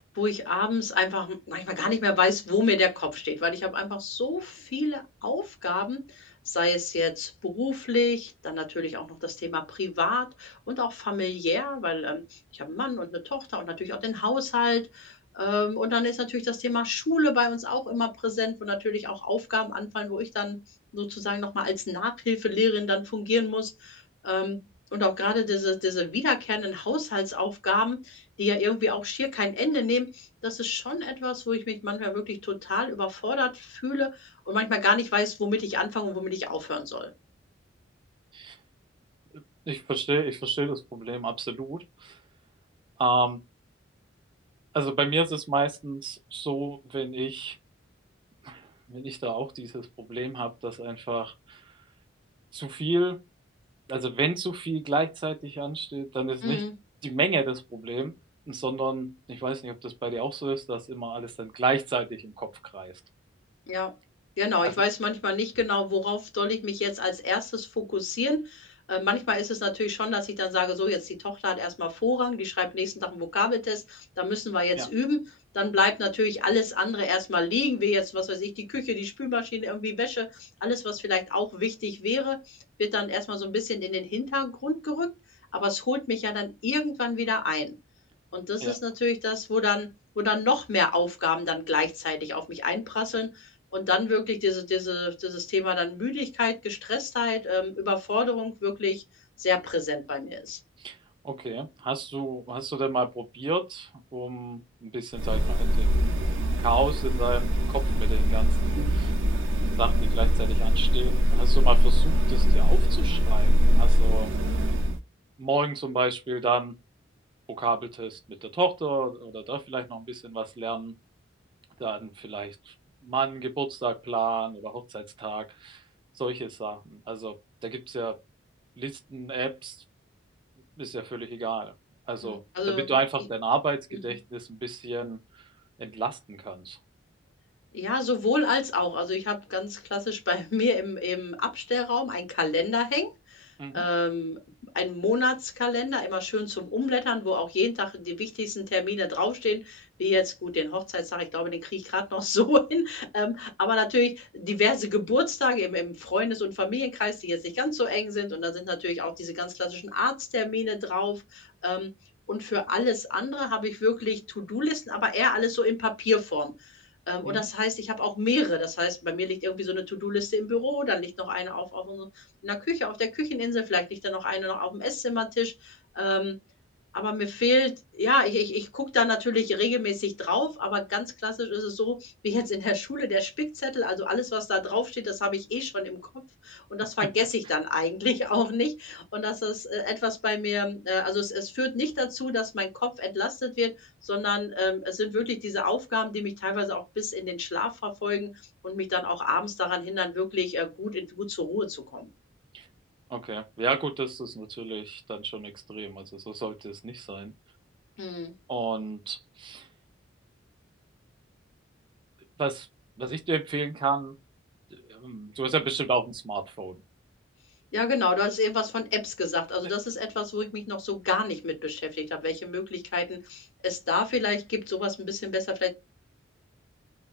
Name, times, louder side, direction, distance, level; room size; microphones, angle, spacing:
voice 1, 0.1-12.2 12.5-20.6 20.9-24.6 24.9-37.1 56.4-56.7 63.7-63.9 64.4-75.2 75.5-85.1 85.5-87.7 88.3-99.0 99.4-100.6 132.2-132.9 137.7-143.4 143.7-144.4 144.7-161.9 162.3-166.5 167.1-172.1 172.4-176.4 176.9-186.0 186.4-193.7 194.0-198.3 198.6-202.1 208.0-208.3 217.7-225.7, left 3 dB, 80° left, 0.7 m, -28 dB
voice 2, 39.7-42.2 43.0-43.4 44.7-47.6 48.4-51.6 52.5-53.2 53.9-56.6 57.0-58.1 58.5-62.9 64.6-64.7 74.8-74.9 88.6-88.8 100.8-101.0 101.2-106.0 106.6-109.1 109.8-114.3 115.4-116.7 117.5-120.9 121.8-122.7 123.0-125.8 126.2-127.4 127.6-128.2 128.8-129.8 130.8-131.7 132.1-132.4 132.7-135.5 135.8-136.8 143.6-143.8 167.2-167.5 202.5-202.7 203.1-207.3 208.5-209.7 212.4-212.7 213.0-214.1 214.9-216.8, right 3 dB, 25° right, 0.3 m, -30 dB
sound 1, 105.1-115.0, equal, 80° right, 0.6 m, -21 dB
2.9 x 2.2 x 2.3 m
head